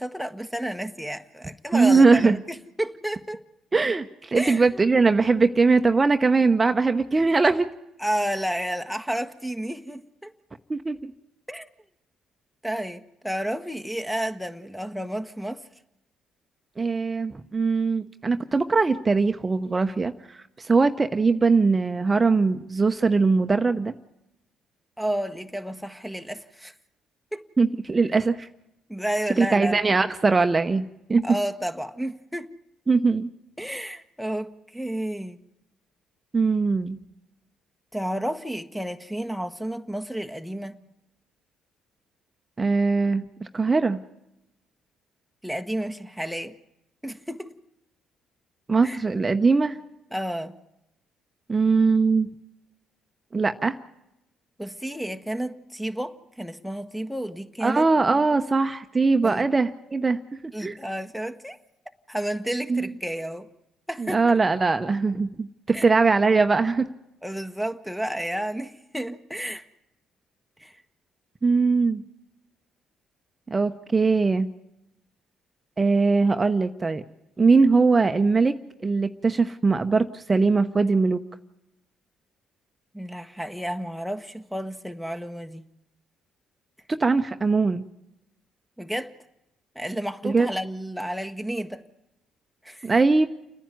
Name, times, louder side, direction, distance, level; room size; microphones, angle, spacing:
voice 1, 0.0-3.4 4.3-4.8 8.0-10.3 11.5-11.7 12.6-15.7 25.0-26.7 27.3-27.4 28.9-30.0 31.2-32.5 33.6-35.4 37.9-40.8 45.4-46.6 47.0-47.6 48.8-49.0 50.1-50.6 54.6-57.9 59.2-59.5 60.5-61.6 62.1-63.5 63.9-64.4 65.7-65.9 67.2-69.7 70.6-70.8 82.9-85.6 88.8-89.1 89.7-91.8 92.6-92.9, right 1 dB, ahead, 1.3 m, -31 dB
voice 2, 1.7-2.4 3.7-7.7 10.7-11.1 16.8-23.9 27.6-28.5 29.4-31.4 32.9-33.3 36.3-37.0 42.6-44.0 48.7-49.8 51.5-52.3 53.3-53.8 57.6-60.2 60.6-60.7 62.7-62.9 64.0-66.9 71.4-72.0 73.5-74.5 75.8-77.0 77.4-78.6 78.8-81.2 86.9-87.8 90.2-90.5 92.8-93.3, right 4 dB, 25° right, 0.9 m, -21 dB
29.0 x 10.0 x 9.4 m
supercardioid pair, 65°, 0 cm